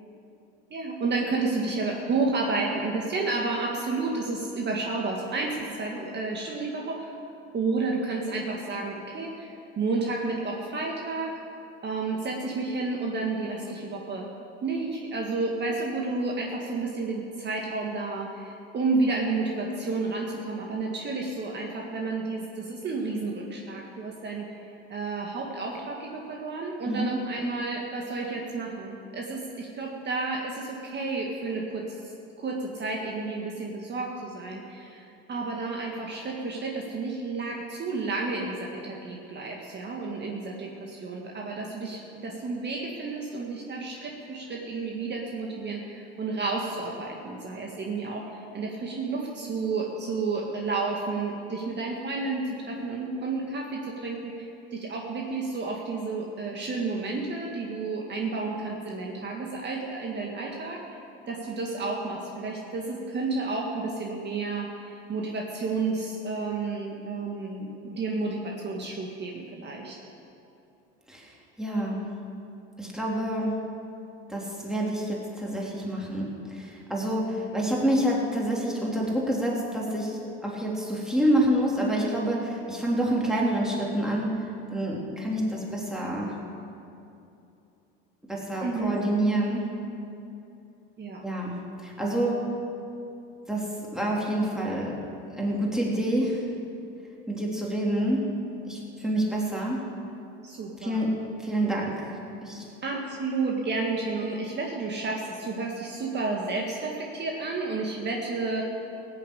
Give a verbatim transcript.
Ja, und dann könntest du dich ja hocharbeiten ein bisschen, aber absolut ist es überschaubar, so eins bis zwei Wo äh, Stunden die Woche. Oder du kannst einfach sagen: „Okay, Montag, Mittwoch, Freitag, ähm, setze ich mich hin und dann die restliche Woche nicht.“ Also, weißt du, wo du einfach so 'n bisschen den Zeitraum da um wieder an die Motivation ranzukommen. Aber natürlich so einfach, wenn man dies das ist 'n Riesenrückschlag. Du hast deinen, äh, Hauptauftraggeber verloren und dann auf Mhm. einmal: „Was soll ich jetzt machen?“ Es ist ich glaube, da ist es okay, für 'ne kurz kurze Zeit irgendwie 'n bisschen besorgt zu sein. Aber da einfach Schritt für Schritt, dass du nicht lang zu lange in dieser Lethargie bleibst, ja, und in dieser Depression, aber dass du dich dass du Wege findest, um dich da Schritt für Schritt irgendwie wieder zu motivieren und rauszuarbeiten. Sei es irgendwie auch an der frischen Luft zu zu laufen, dich mit deinen Freundinnen zu treffen und und 'n Kaffee zu trinken, dich auch wirklich so auf diese, äh, schönen Momente, die du einbauen kannst in deinen Tagesalt in deinen Alltag, dass du das auch machst. Vielleicht das ist könnte auch 'n bisschen mehr Motivations ähm, ähm dir 'n Motivationsschub geben vielleicht. Ja, ich glaube, das werde ich jetzt tatsächlich machen. Also, weil ich habe mich halt tatsächlich unter Druck gesetzt, dass ich auch jetzt so viel machen muss, aber ich glaube, ich fange doch in kleineren Schritten an, dann kann ich das besser besser Mhm. koordinieren. Ja. Ja, also, das war auf jeden Fall eine gute Idee, mit dir zu reden. Ich fühle mich besser. Super. Vielen vielen Dank. Ich Absolut, gern geschehen und ich wette, du schaffst es. Du hörst dich super selbstreflektiert an und ich wette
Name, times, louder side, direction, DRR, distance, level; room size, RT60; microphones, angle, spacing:
voice 1, 0.7-7.1 7.5-11.3 11.8-14.3 14.6-24.5 24.9-32.0 32.4-48.3 48.5-61.0 61.3-70.0 88.6-89.0 91.0-91.2 92.8-92.9 100.4-101.0 102.8-108.6, right 3 dB, 35° right, -1 dB, 1.8 m, -31 dB
voice 2, 26.9-27.2 71.1-72.1 72.8-73.6 74.3-84.3 84.7-86.4 88.3-89.6 91.2-92.5 93.5-95.0 95.3-96.5 97.3-98.3 98.7-99.9 100.8-102.6, right 1 dB, ahead, -4 dB, 3.4 m, -28 dB
17.0 x 7.4 x 8.4 m, 2.8 s
supercardioid pair, 90°, 29 cm